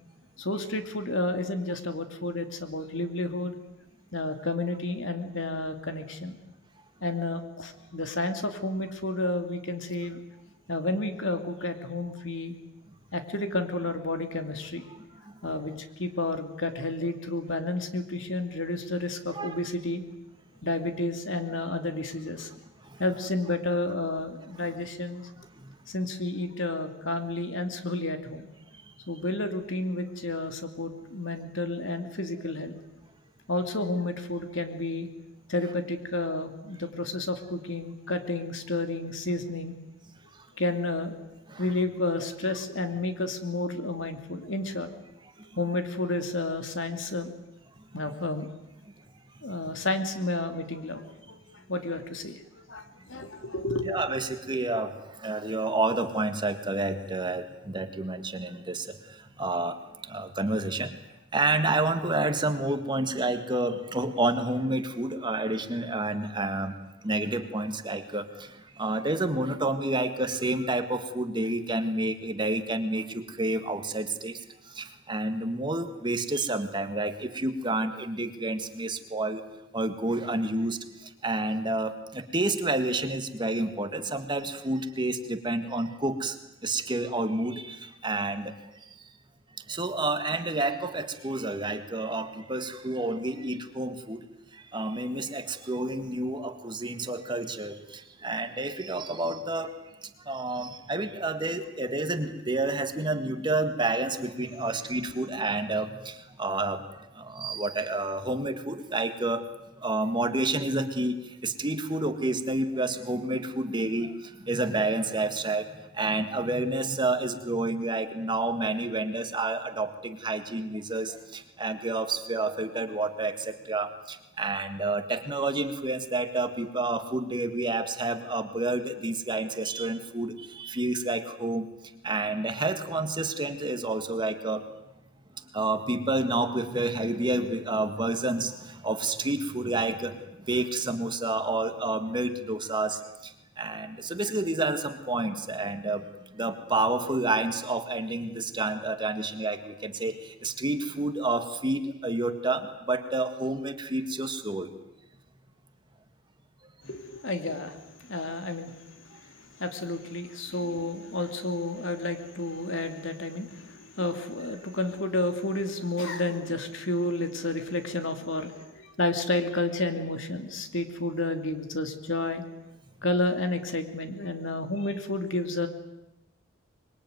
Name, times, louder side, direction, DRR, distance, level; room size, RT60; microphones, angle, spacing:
voice 1, 0.4-3.6 4.1-6.4 7.0-10.2 10.7-12.6 13.1-14.8 15.4-20.0 20.6-22.5 23.0-25.2 25.9-28.5 29.1-32.7 33.5-35.1 35.5-39.7 40.6-41.2 41.6-44.9 45.6-47.3 47.9-48.5 49.4-52.4 52.7-53.9 156.8-158.7 159.1-172.4 173.0-175.7, left 2 dB, 75° left, 8 dB, 2.6 m, -31 dB
voice 2, 14.9-15.4 19.3-19.6 22.8-23.0 24.6-24.7 25.6-25.8 41.5-41.7 53.9-61.0 61.3-66.8 67.0-79.4 79.7-86.4 86.6-88.5 89.7-94.3 94.5-99.7 100.2-109.4 109.8-131.7 132.0-134.6 135.5-146.1 146.3-154.7, right 2 dB, 25° right, 8 dB, 1.8 m, -29 dB
25.0 x 22.0 x 9.4 m, 0.91 s
head